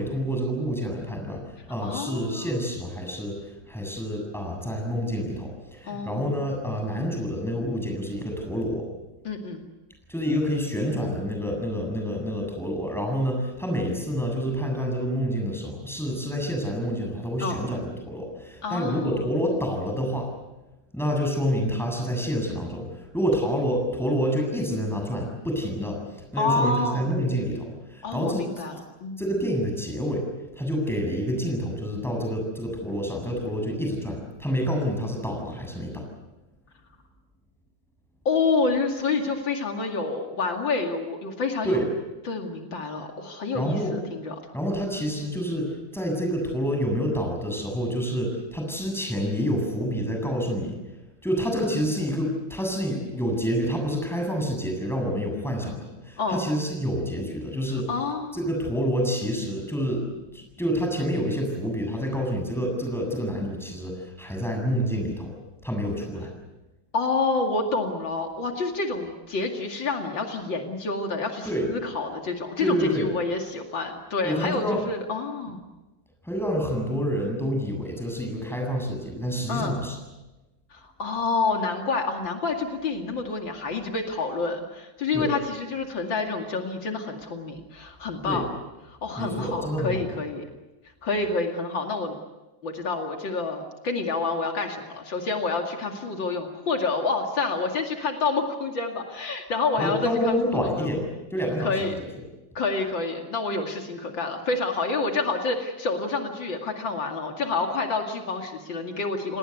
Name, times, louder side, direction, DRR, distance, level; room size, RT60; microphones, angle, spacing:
voice 1, 0.0-8.9 10.1-20.3 20.9-28.4 29.2-30.2 30.6-36.0 41.6-41.8 43.5-44.0 44.5-50.7 51.2-57.9 58.3-60.1 60.3-65.3 65.6-66.3 71.4-71.7 72.6-73.1 74.2-74.8 76.2-80.0 85.1-85.3 88.2-88.4 89.2-90.0 99.8-102.1, equal, ahead, 1 dB, 7.6 m, -28 dB
voice 2, 1.8-2.4 5.9-6.4 9.2-9.7 17.4-17.6 18.6-19.3 26.4-27.1 28.0-29.2 38.2-41.8 42.2-44.3 56.2-56.4 57.9-58.4 66.9-75.6 79.5-79.8 80.7-88.5 88.9-90.4 91.0-92.1 92.6-100.9 101.6-102.0 102.5-109.4, left 3 dB, 75° left, 3 dB, 3.1 m, -28 dB
29.5 x 19.0 x 8.1 m, 1.1 s
omnidirectional pair, 2.1 m